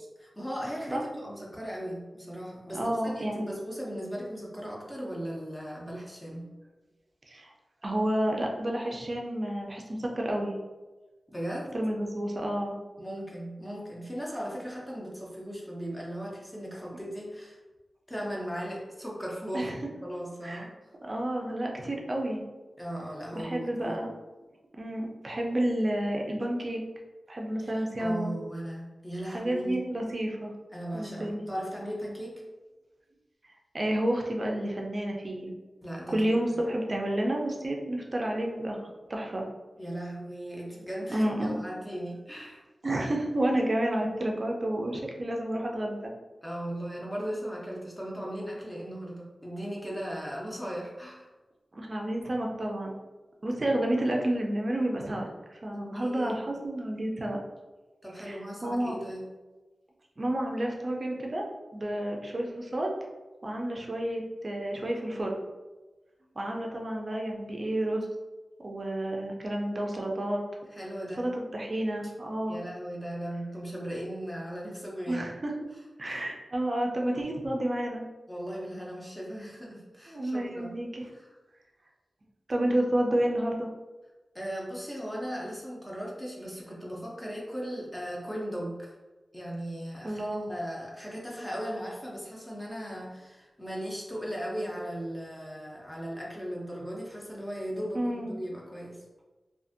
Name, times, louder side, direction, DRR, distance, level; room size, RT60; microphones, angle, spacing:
voice 1, 0.2-6.5 11.3-11.8 13.0-17.6 18.1-19.7 20.0-20.7 22.8-24.0 27.6-29.8 30.7-32.4 35.8-36.6 39.8-42.6 46.4-51.3 55.7-56.4 58.0-59.3 70.7-71.3 72.5-75.3 78.3-80.7 81.1-81.3 84.3-88.9 89.3-99.0, equal, 10° left, -4 dB, 0.5 m, -37 dB
voice 2, 2.7-3.4 7.3-7.5 7.8-10.6 11.7-12.8 19.5-19.8 20.4-20.7 21.1-22.4 23.3-24.1 24.8-26.8 27.3-28.3 29.3-30.5 30.9-31.4 33.7-35.5 36.1-39.4 41.1-41.6 42.8-46.1 51.7-52.9 53.4-57.4 58.2-58.9 60.2-61.5 61.7-62.9 63.4-65.3 66.4-68.1 68.6-70.4 71.2-72.6 75.1-75.5 76.0-78.0 80.1-81.0 82.5-83.7 90.0-90.5 97.9-98.3, right 1 dB, 40° right, 0 dB, 0.4 m, -30 dB
2.5 x 2.4 x 2.5 m, 1.2 s
wide cardioid pair, 110°, 0 cm